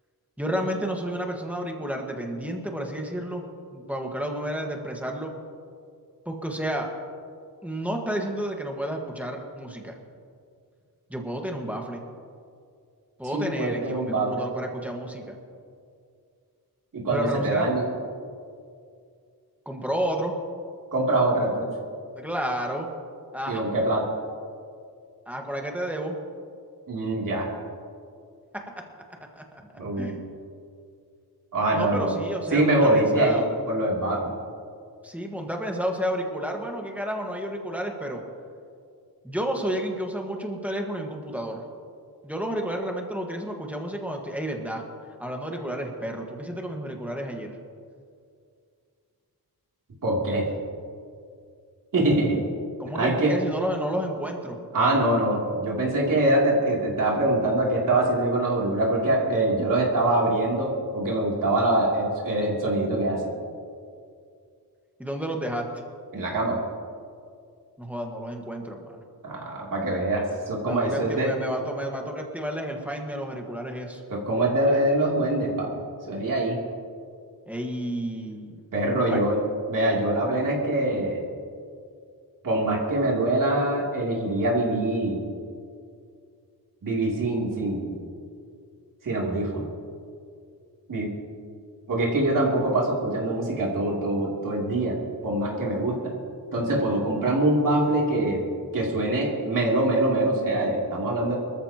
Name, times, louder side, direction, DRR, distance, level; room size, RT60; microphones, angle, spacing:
voice 1, 0.4-3.4 3.7-5.3 6.2-6.9 7.6-10.0 11.1-12.0 13.2-15.4 17.1-17.7 19.6-20.3 22.2-22.9 23.3-23.6 25.3-26.1 29.3-29.6 30.0-30.3 31.7-33.5 35.0-38.2 39.2-41.6 42.2-44.8 45.2-47.6 52.8-54.6 65.0-65.6 67.8-69.0 70.6-74.0 77.5-78.5 79.1-79.2, right 1 dB, 5° right, 1 dB, 1.5 m, -31 dB
voice 2, 13.3-14.4 16.9-17.9 20.9-21.7 23.5-24.1 26.9-27.5 29.8-30.1 31.5-32.1 32.5-34.3 50.0-50.5 51.9-52.4 52.9-53.3 54.7-63.3 66.1-66.6 69.2-71.3 74.1-75.8 76.1-76.6 78.7-79.4 79.7-81.2 82.4-85.2 86.8-87.9 89.0-89.7 90.9-91.1 91.9-95.0 95.2-96.1 96.5-98.4 98.7-101.4, right 1 dB, 55° right, -3 dB, 3.0 m, -24 dB
25.0 x 14.0 x 2.9 m, 2.3 s
wide cardioid pair, 160°, 38 cm